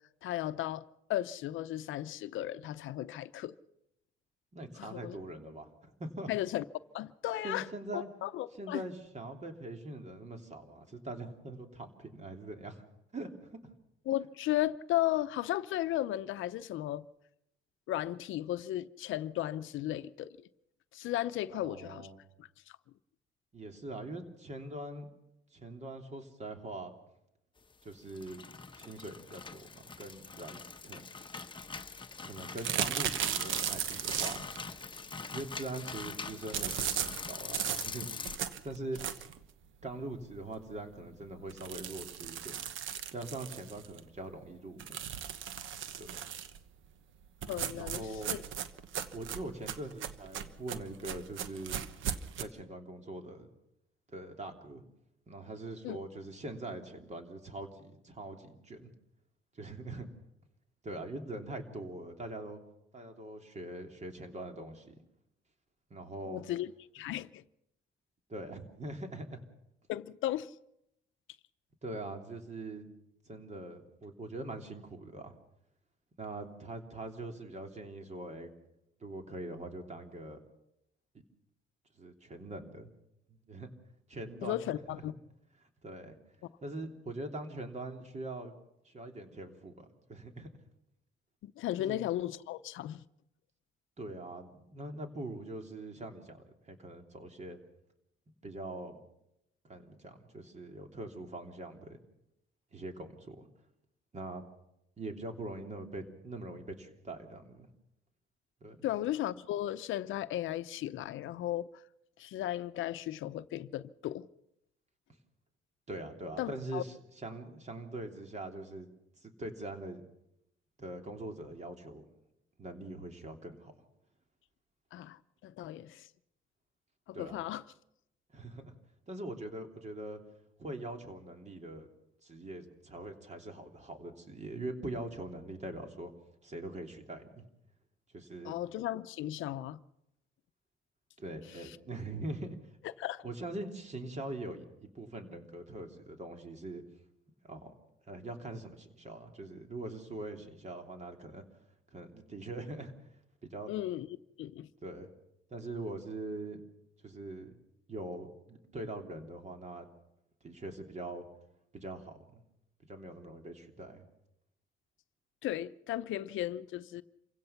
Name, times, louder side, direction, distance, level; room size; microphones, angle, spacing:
voice 1, 0.2-0.8 1.1-3.5 4.8-5.2 6.3-6.6 6.9-7.7 7.9-8.8 14.1-17.1 17.9-20.5 20.9-22.1 22.4-22.8 47.5-48.4 55.8-56.0 66.3-67.4 69.9-70.5 84.4-85.1 91.4-93.0 108.8-111.7 112.2-114.3 116.4-116.8 124.9-126.1 127.1-127.6 138.4-139.8 141.6-141.8 143.0-143.2 153.7-154.1 154.4-154.7 165.4-167.0, left 13 dB, 80° left, 0.7 m, -35 dB
voice 2, 4.5-6.3 7.4-8.1 8.6-12.8 13.1-13.6 21.5-22.2 23.5-25.1 25.5-26.9 27.8-28.4 28.7-31.0 32.2-34.4 35.3-38.1 38.6-39.0 39.8-42.7 43.1-45.1 46.0-46.2 47.7-48.4 49.1-51.8 52.4-53.5 54.1-54.8 55.3-58.9 59.5-60.1 60.8-62.6 62.9-64.9 65.9-66.4 68.3-69.4 71.8-72.9 73.3-75.4 76.2-78.5 79.0-80.4 82.0-82.9 83.3-83.7 84.1-85.0 85.6-86.1 86.6-88.5 88.8-90.5 91.8-92.0 94.0-97.6 98.4-99.0 99.7-102.0 102.7-103.5 104.1-104.4 105.0-107.7 108.6-108.9 115.9-118.9 119.2-120.0 120.8-122.0 122.6-123.7 127.1-127.4 128.3-128.7 129.1-130.2 130.6-131.9 132.2-136.1 136.4-137.5 138.1-138.5 141.2-142.6 143.2-146.8 147.4-147.7 148.1-151.4 151.9-152.9 153.4-153.8 154.8-155.1 155.5-156.6 157.0-157.5 157.9-159.9 160.4-161.3 161.7-162.4 162.9-164.1, right 2 dB, 35° right, 3.2 m, -43 dB
sound 1, 27.9-38.4, left 4 dB, 25° left, 1.1 m, -43 dB
sound 2, 32.6-34.6 36.5-39.4 39.9-40.0 40.3-40.4 40.7-40.8 41.5-44.0 44.8-46.6 47.4-52.4, right 9 dB, 80° right, 1.2 m, -36 dB
27.5 x 16.5 x 5.9 m
cardioid pair, 90°, 20 cm